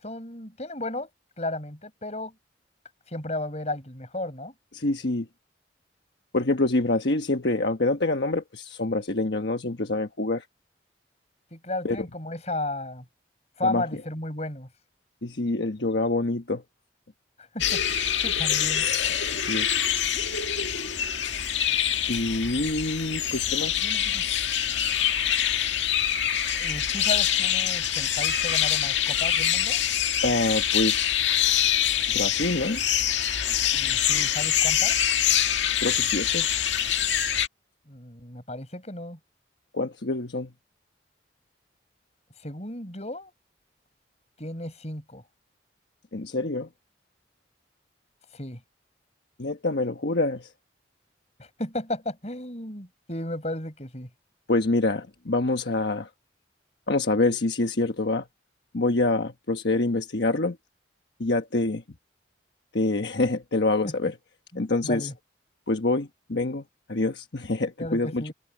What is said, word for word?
son, tienen buenos, claramente, pero siempre va a haber alguien mejor, ¿no? Sí, sí. Por ejemplo, sí, Brasil siempre, aunque no tengan nombre, pues son brasileños, ¿no? Siempre saben jugar. Sí, claro, Pero tienen como esa la fama de magia. ser muy buenos. Sí, sí, el yoga bonito. Sí, también. Así es. Y pues, ¿qué más? Dime, dime. Eh, ¿tú sabes quién es el país que ha ganado más copas del mundo? Ah, pues Brasil, ¿no? Mm, sí, ¿sabes cuántas? Creo que siete. Mm, me parece que no. ¿Cuántos crees que son? Según yo, tiene cinco. ¿En serio? Sí. Neta, ¿me lo juras? Sí, me parece que sí. Pues mira, vamos a, vamos a ver si sí es cierto, va. Voy a proceder a investigarlo y ya te, te, te lo hago saber. Entonces, Vale, pues voy, vengo, adiós. Te claro que cuidas mucho. sí.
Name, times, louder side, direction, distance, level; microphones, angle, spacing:
voice 1, 0.0-1.1 1.4-2.3 3.1-4.5 11.5-13.0 13.6-14.7 17.5-17.8 18.2-19.2 23.8-24.3 26.5-29.8 33.7-35.0 37.9-39.2 42.4-43.3 44.4-45.2 48.3-48.6 51.4-54.1 63.8-63.9 64.5-65.1 67.8-68.3, left 1 dB, 35° left, 7.5 m, -34 dB
voice 2, 4.7-5.3 6.3-10.4 11.8-12.0 13.6-13.8 15.2-16.6 19.5-19.8 22.1-23.9 30.2-31.4 32.1-32.8 35.8-36.5 39.7-40.5 46.1-46.7 49.4-50.5 54.5-56.1 56.9-58.3 58.7-60.6 61.2-61.8 62.7-64.1 64.5-65.1 65.7-68.3, left 2 dB, 70° left, 1.2 m, -26 dB
sound 1, 17.6-37.5, left 10 dB, 85° left, 1.9 m, -25 dB
head